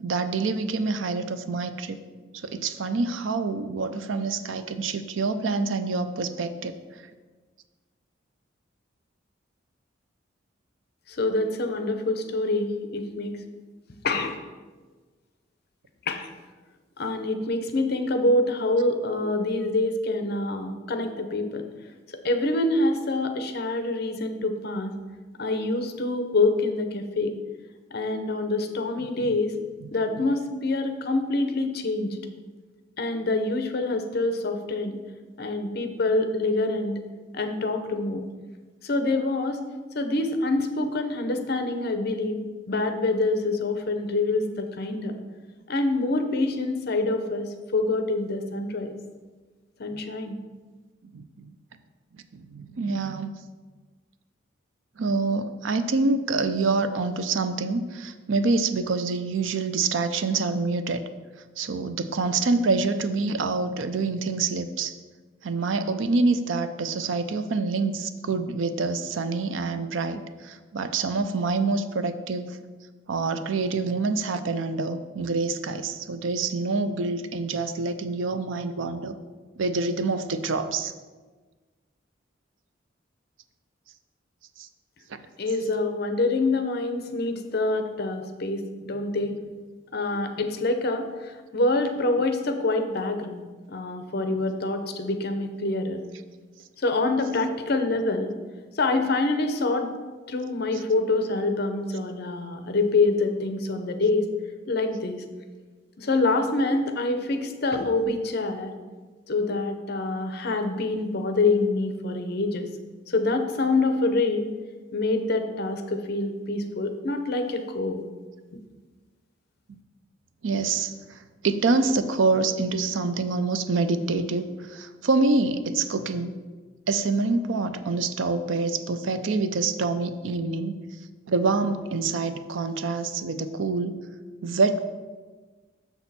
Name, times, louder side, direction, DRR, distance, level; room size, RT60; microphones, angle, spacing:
voice 1, 0.0-2.0 2.3-6.8 29.2-29.3 29.8-29.9 49.9-50.0 51.0-51.5 52.1-53.3 55.0-61.0 61.6-64.9 65.4-72.6 73.1-79.2 79.6-80.9 84.6-84.7 94.3-94.4 120.4-126.4 126.9-130.8 131.3-134.0 134.4-134.8, right 3 dB, 85° right, 10 dB, 0.5 m, -26 dB
voice 2, 11.1-13.4 14.0-14.4 16.1-16.3 17.0-21.6 22.2-24.9 25.4-27.3 27.9-29.5 29.9-32.2 33.0-35.0 35.4-37.0 37.3-38.2 38.8-39.6 39.9-42.4 42.7-45.1 45.7-49.0 49.8-50.4 85.4-89.4 89.9-93.4 93.7-96.0 96.8-98.3 98.8-99.9 100.3-104.3 104.7-105.2 106.0-108.7 109.3-112.7 113.1-114.5 114.9-118.0, left 2 dB, 55° left, 7 dB, 0.7 m, -26 dB
6.8 x 6.1 x 4.2 m, 1.3 s
head